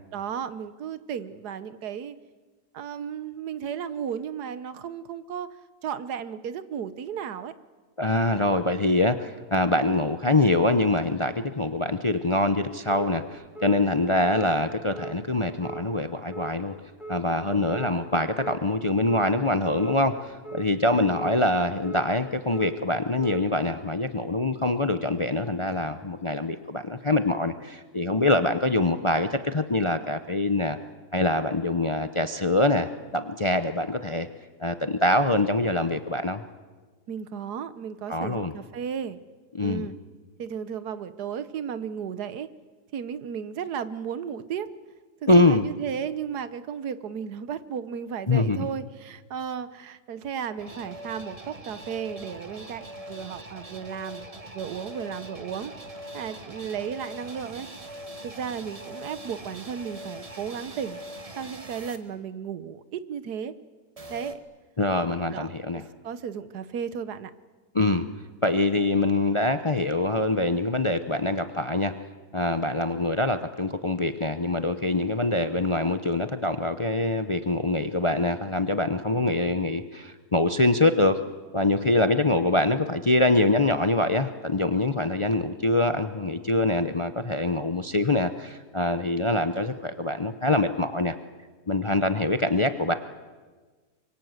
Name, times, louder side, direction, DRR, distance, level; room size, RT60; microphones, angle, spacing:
voice 1, 0.1-2.2 2.7-5.5 5.8-7.5 17.5-18.0 37.1-39.2 39.6-40.0 40.4-42.5 42.9-44.7 45.2-54.2 54.5-55.7 56.1-57.7 58.2-61.0 61.4-63.5 64.1-64.4 65.3-65.5 65.7-67.3, right 7 dB, 80° right, 14 dB, 1.5 m, -34 dB
voice 2, 8.0-16.7 17.1-30.8 31.1-34.3 34.6-36.4 38.1-38.5 39.5-39.9 45.3-45.7 48.3-48.7 64.8-65.8 67.7-68.1 68.4-71.9 72.3-81.2 81.5-91.2 91.7-92.9, left 2 dB, 30° left, 10 dB, 0.6 m, -24 dB
sound 1, 12.9-13.1 13.5-13.8 14.2-14.4 14.9-15.1 15.6-15.8 16.3-16.5 17.0-17.2 17.7-17.9 18.4-18.6 19.1-19.3 19.7-20.0 20.4-20.6 21.1-21.3 21.8-22.0 22.5-22.7 23.2-23.4, right 4 dB, ahead, 5.9 m, -38 dB
sound 2, 50.6-62.0 64.0-64.4, right 1 dB, 25° right, 1.5 m, -42 dB
25.0 x 23.0 x 8.0 m, 1.4 s
omnidirectional pair, 1.7 m